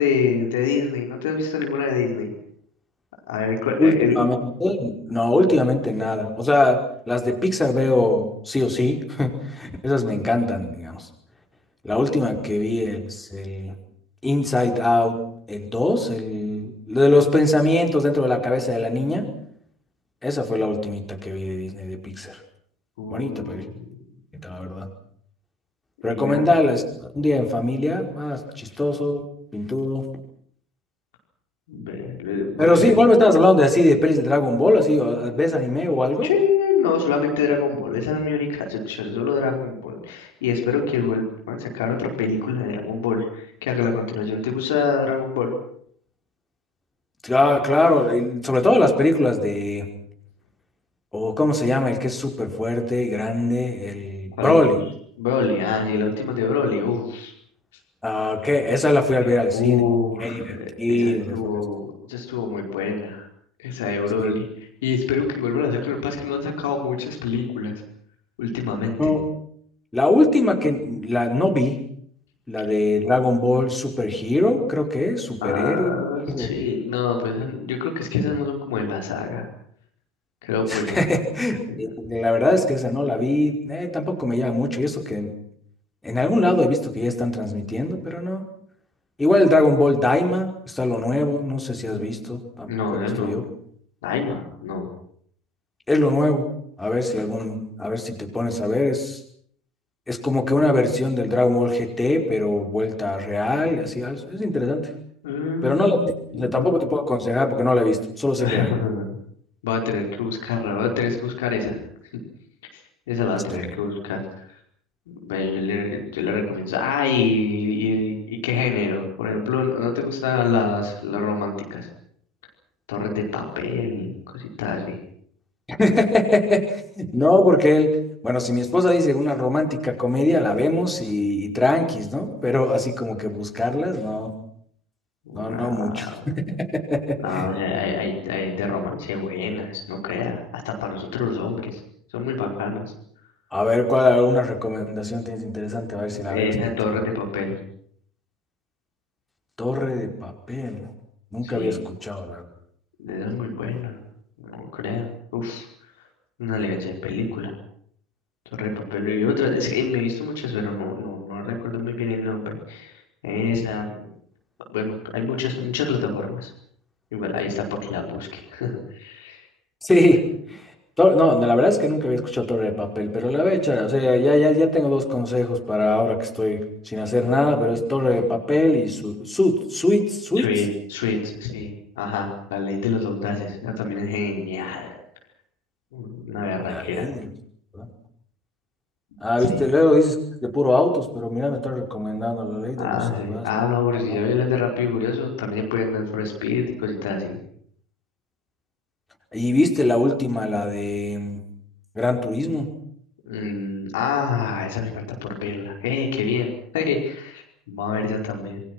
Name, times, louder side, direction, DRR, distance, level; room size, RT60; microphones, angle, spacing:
voice 1, 0.0-2.3 3.3-4.2 12.0-12.2 23.0-24.0 26.0-26.4 31.7-33.0 36.2-45.5 54.4-54.8 55.2-57.3 59.2-63.3 63.6-64.5 64.8-67.8 68.4-69.1 75.4-79.4 80.4-81.0 81.7-81.8 91.8-92.2 92.7-93.4 94.0-94.9 105.2-106.7 108.3-109.2 109.6-111.8 112.7-112.8 113.1-114.2 115.1-121.9 122.9-125.0 135.2-135.7 136.2-136.3 137.2-141.8 142.1-142.8 146.1-147.5 151.4-151.8 153.0-154.0 154.4-155.7 156.4-157.5 158.6-162.9 163.2-164.1 164.7-166.5 167.1-169.5 180.4-185.0 185.9-187.1 189.5-189.6 192.8-197.4 203.3-208.6, left 5 dB, 65° left, 2 dB, 4.8 m, -26 dB
voice 2, 3.8-11.1 11.8-13.7 14.2-15.2 15.5-19.3 20.2-22.4 23.1-23.6 24.3-24.8 26.0-26.8 27.1-29.2 29.5-30.1 32.6-36.3 47.2-49.9 51.1-54.8 58.0-59.8 60.2-61.6 64.2-64.3 69.0-69.2 69.9-71.8 72.5-75.9 76.3-76.5 80.7-85.3 86.0-88.4 89.2-92.7 93.2-93.4 95.9-96.5 96.8-99.2 100.1-104.9 105.6-106.0 106.3-108.7 113.5-113.7 125.8-126.6 127.0-128.0 128.2-134.3 135.3-137.5 143.5-146.5 149.6-150.9 151.3-152.4 169.8-170.3 171.0-180.5 186.7-187.3 187.7-187.9 189.2-193.4 194.0-194.2 199.3-201.4 201.9-202.7, left 2 dB, 10° left, 2 dB, 5.3 m, -21 dB
28.0 x 23.5 x 6.2 m, 0.64 s
figure-of-eight pair, 70°, 0 cm